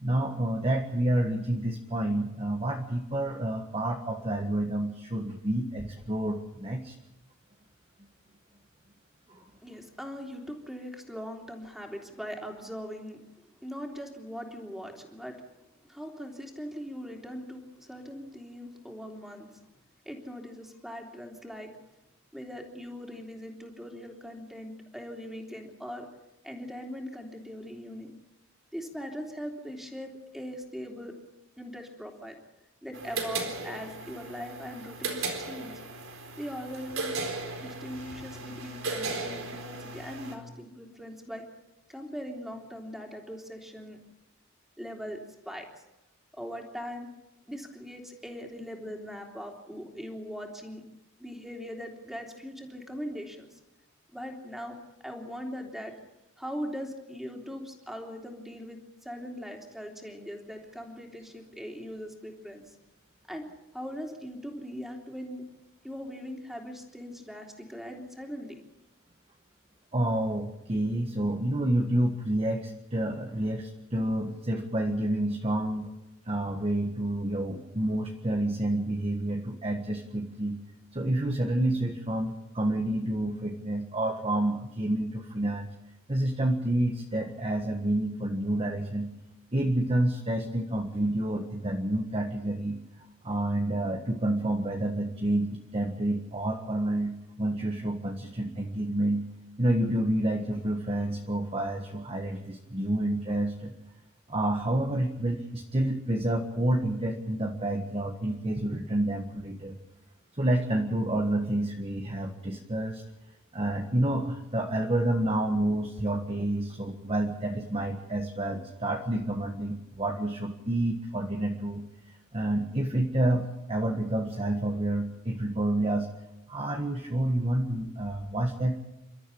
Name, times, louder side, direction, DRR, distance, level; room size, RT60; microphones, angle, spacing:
voice 1, 0.0-6.9 9.3-9.4 69.9-75.9 76.2-80.6 80.9-85.7 86.1-89.1 89.5-92.8 93.2-99.2 99.6-103.7 104.3-109.8 110.4-113.0 113.5-121.8 122.3-126.1 126.5-128.8, right 1 dB, 30° right, 3 dB, 1.6 m, -29 dB
voice 2, 9.6-13.2 13.6-15.4 15.9-19.6 20.0-21.7 22.3-26.1 26.4-28.1 28.7-31.1 31.6-32.4 32.8-35.8 36.3-37.2 37.6-41.4 41.9-44.0 44.8-45.2 45.4-45.8 46.3-47.1 47.5-50.8 51.2-53.6 54.1-54.8 55.0-55.9 56.4-62.8 63.3-63.4 63.7-65.4 65.8-68.6, equal, ahead, 2 dB, 3.5 m, -40 dB
sound 1, 32.9-40.4, right 3 dB, 85° right, 4.2 m, -36 dB
29.0 x 13.0 x 8.6 m, 0.95 s
head